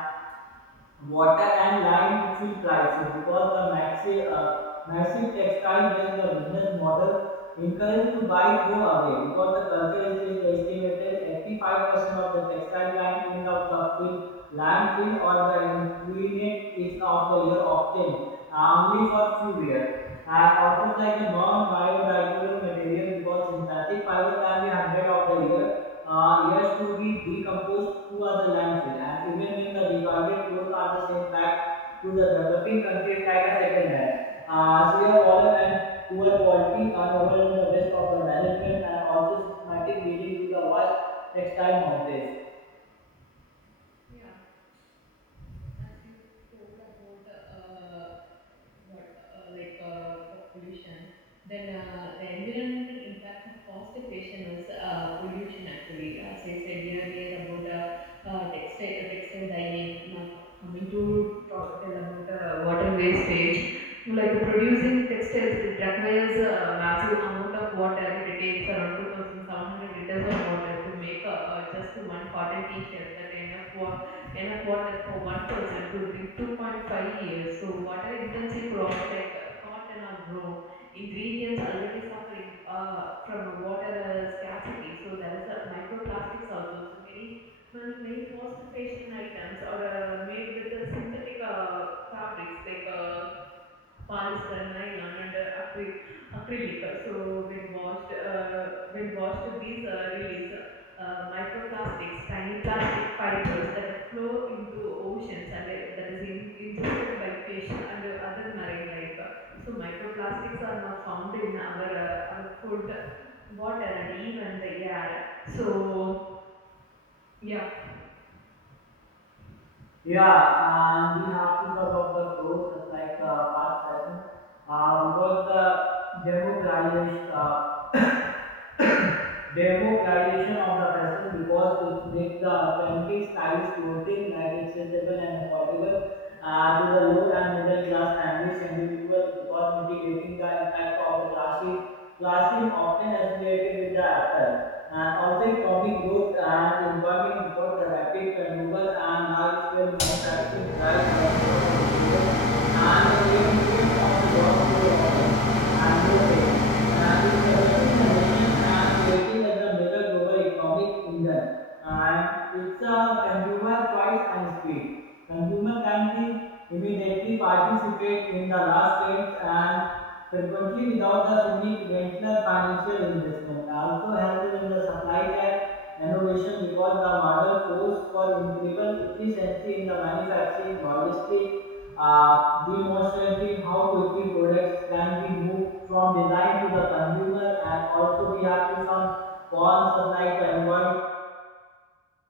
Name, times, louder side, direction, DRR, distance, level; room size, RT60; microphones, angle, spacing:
voice 1, 1.0-4.5 4.8-7.2 7.6-14.1 14.5-18.2 18.5-19.8 20.2-25.7 26.0-27.8 28.1-31.5 32.0-34.1 34.5-35.8 36.1-40.9 41.3-42.2 109.5-109.6 120.0-124.2 124.7-125.8 126.1-127.6 127.9-128.2 128.8-129.1 129.5-136.0 136.4-141.7 142.2-144.5 144.9-152.2 152.7-155.3 155.7-156.6 156.9-161.4 161.8-164.9 165.3-166.3 166.7-169.8 170.3-175.6 176.0-181.5 182.0-189.1 189.5-190.9, equal, 90° left, -9 dB, 1.2 m, -24 dB
voice 2, 45.8-46.2 46.5-48.1 48.8-49.0 49.3-50.2 50.5-51.1 51.4-53.3 53.7-60.3 60.6-87.3 87.7-88.5 88.7-93.2 94.1-100.6 101.0-109.3 109.6-115.2 115.5-116.1 117.4-118.0 123.2-123.3, equal, 30° right, -7 dB, 0.9 m, -32 dB
sound 1, 150.0-159.2, left 2 dB, 35° left, 0.3 m, -23 dB
2.7 x 2.5 x 3.6 m, 1.5 s
head